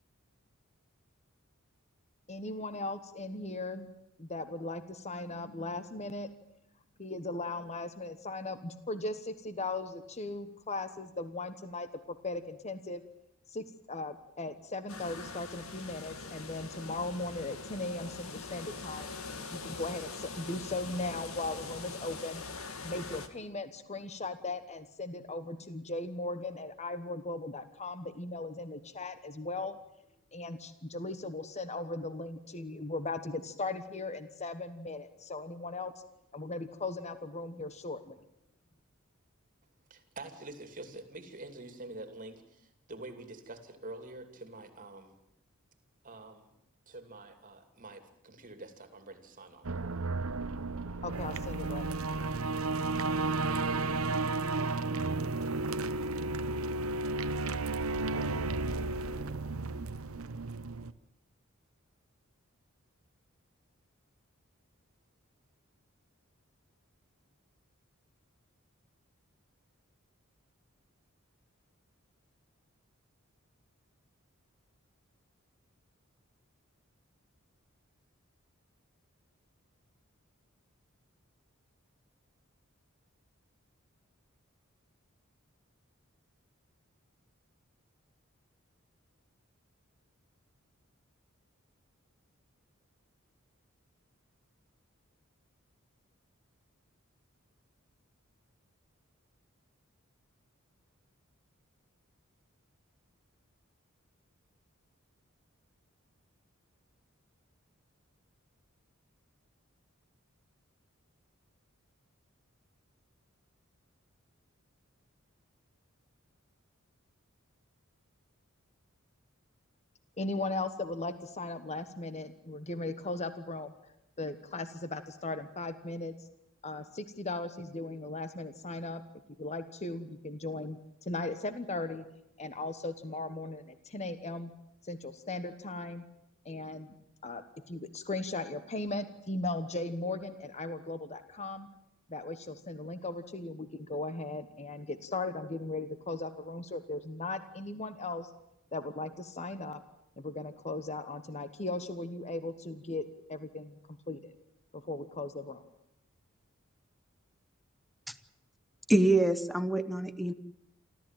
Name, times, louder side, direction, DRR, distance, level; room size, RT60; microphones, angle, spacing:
voice 1, 2.3-3.9 4.2-6.3 7.0-13.0 13.5-19.1 19.5-22.4 22.8-29.8 30.3-35.9 36.3-38.2 51.0-51.9 120.2-123.7 124.2-126.1 126.6-129.0 129.4-132.0 132.4-134.5 134.8-136.0 136.4-136.9 137.2-141.7 142.1-148.3 148.7-149.8 150.2-153.0 153.3-153.8 154.1-154.3 154.7-155.6, left 2 dB, 35° left, 11 dB, 1.2 m, -38 dB
sound 1, 14.9-23.3, left 4 dB, 85° left, 2.1 m, -43 dB
voice 2, 39.9-45.1 46.0-46.5 46.9-49.7, right 2 dB, 40° right, 8 dB, 2.8 m, -47 dB
sound 2, 49.6-60.9, right 3 dB, 90° right, 0.9 m, -33 dB
voice 3, 158.9-160.3, right 1 dB, ahead, 13 dB, 0.9 m, -26 dB
28.0 x 13.5 x 9.1 m, 0.80 s
head